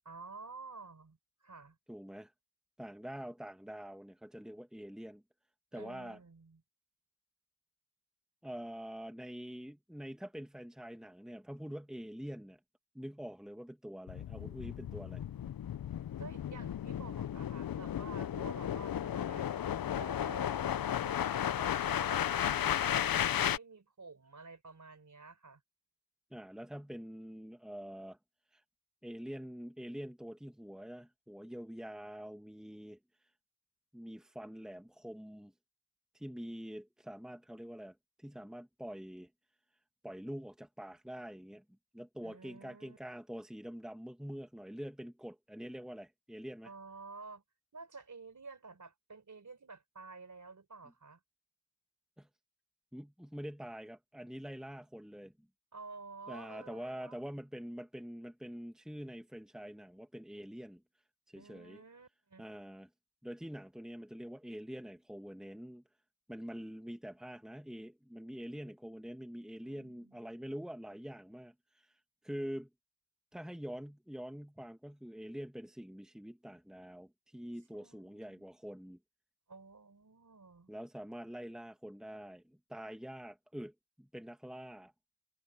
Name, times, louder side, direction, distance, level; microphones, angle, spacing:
voice 1, 0.0-1.8 5.7-6.6 16.2-19.5 19.9-21.2 21.6-25.6 42.2-43.0 46.6-47.4 47.7-51.2 55.7-57.2 61.4-62.5 69.6-70.3 77.7-78.5 79.5-80.7, right 4 dB, 50° right, 4.1 m, -51 dB
voice 2, 1.9-2.3 2.8-5.2 5.7-6.2 8.4-12.6 12.9-15.2 26.3-28.2 28.5-28.6 29.0-33.0 33.9-35.5 36.1-39.3 40.0-41.6 41.9-46.7 52.2-52.3 52.9-55.5 56.3-60.8 61.3-61.8 62.4-62.9 63.2-65.8 66.3-71.9 72.2-72.7 73.3-79.0 80.7-83.7 84.0-84.9, equal, ahead, 1.7 m, -45 dB
sound 1, 14.1-23.6, left 10 dB, 65° left, 0.6 m, -34 dB
wide cardioid pair, 85°, 38 cm